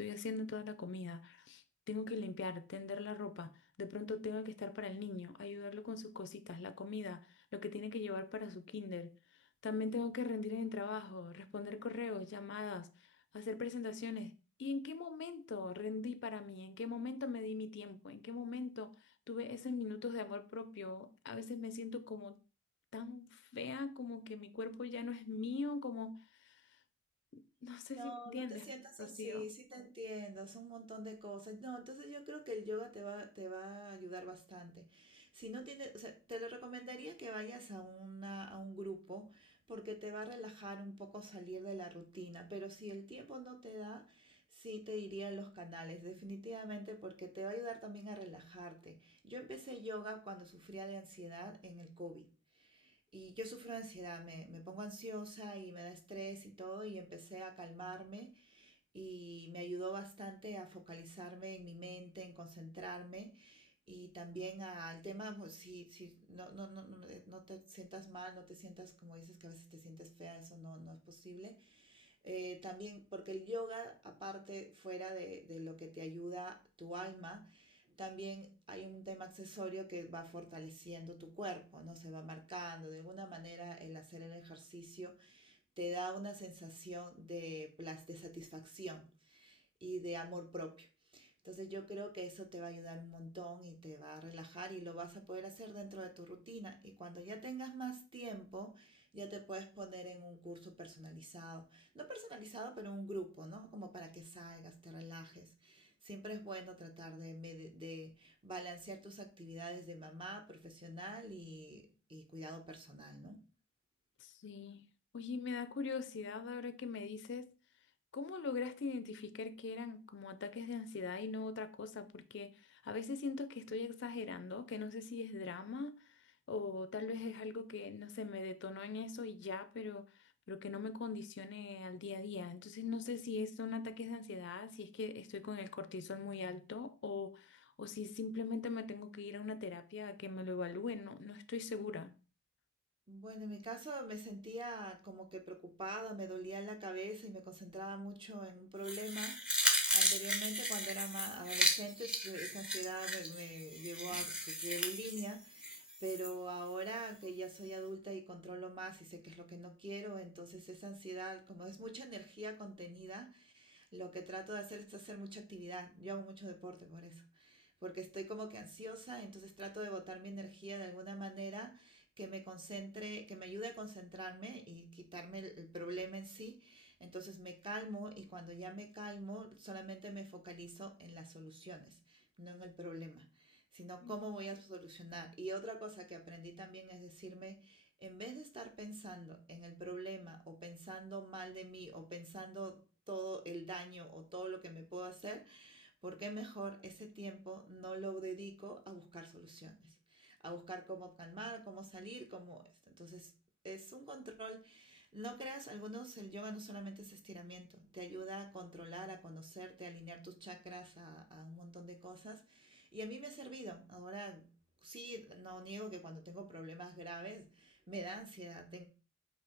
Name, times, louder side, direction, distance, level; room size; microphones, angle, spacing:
voice 1, 0.0-3.5 3.8-7.3 7.5-9.1 9.6-12.9 13.3-14.3 14.6-18.9 19.3-22.4 22.9-26.2 27.3-28.7 29.0-29.5 114.2-114.8 115.1-117.5 118.1-126.0 126.5-130.1 130.5-142.1 184.0-184.2, left 4 dB, 55° left, 0.4 m, -41 dB
voice 2, 27.9-52.3 52.6-90.9 91.1-113.5 143.1-192.8 193.1-203.3 203.6-214.5 214.8-218.9, right 1 dB, 25° right, 1.0 m, -46 dB
sound 1, 148.8-156.3 156.7-156.8, equal, 5° right, 0.8 m, -36 dB
8.3 x 2.8 x 4.5 m
head